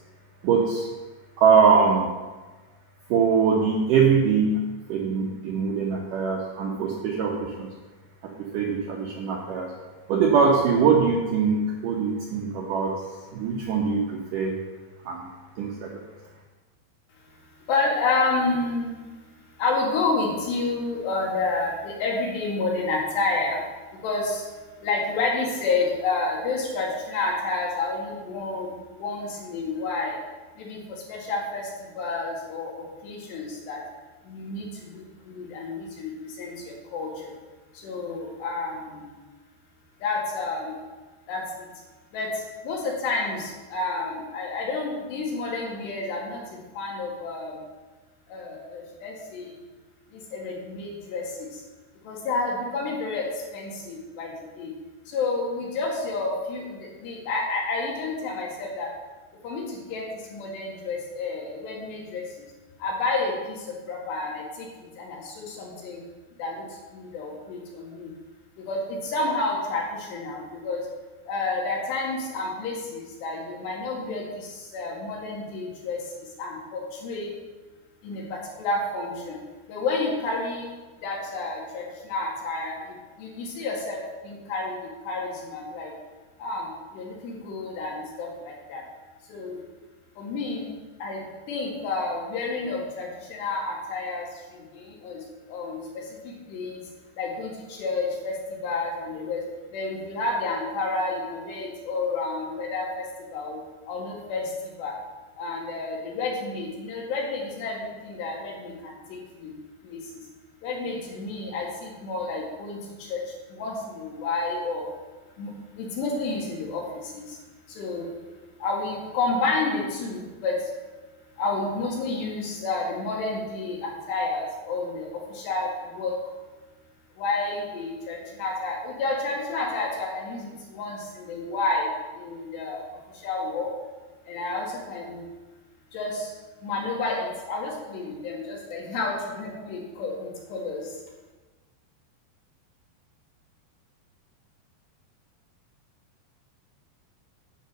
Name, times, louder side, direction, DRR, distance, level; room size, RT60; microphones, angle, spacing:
voice 1, 0.4-0.9 1.4-2.1 3.1-7.7 8.2-9.7 10.1-13.0 13.3-14.6 15.1-15.3 15.6-16.0, right 5 dB, 75° right, 0 dB, 2.0 m, -22 dB
voice 2, 17.7-19.0 19.6-23.6 23.9-24.5 24.8-30.2 30.6-33.8 34.2-37.3 37.7-39.1 40.0-40.8 41.3-41.7 42.1-47.6 48.3-49.6 50.1-51.6 52.0-54.7 55.1-58.9 59.4-62.5 62.8-66.1 66.4-66.7 66.9-68.1 68.6-70.9 71.3-77.3 78.0-79.4 79.7-80.7 81.0-85.9 86.4-88.8 89.3-89.6 90.2-90.7 91.0-96.8 97.2-99.4 99.7-103.1 103.3-103.6 103.9-104.9 105.4-109.6 109.8-110.2 110.6-114.9 115.4-117.4 117.7-118.2 118.6-120.7 121.4-126.2 127.2-133.7 134.3-135.3 135.9-136.3 136.6-140.9, left 3 dB, 70° left, -2 dB, 4.1 m, -30 dB
10.0 x 7.7 x 6.5 m, 1.3 s
omnidirectional pair, 5.1 m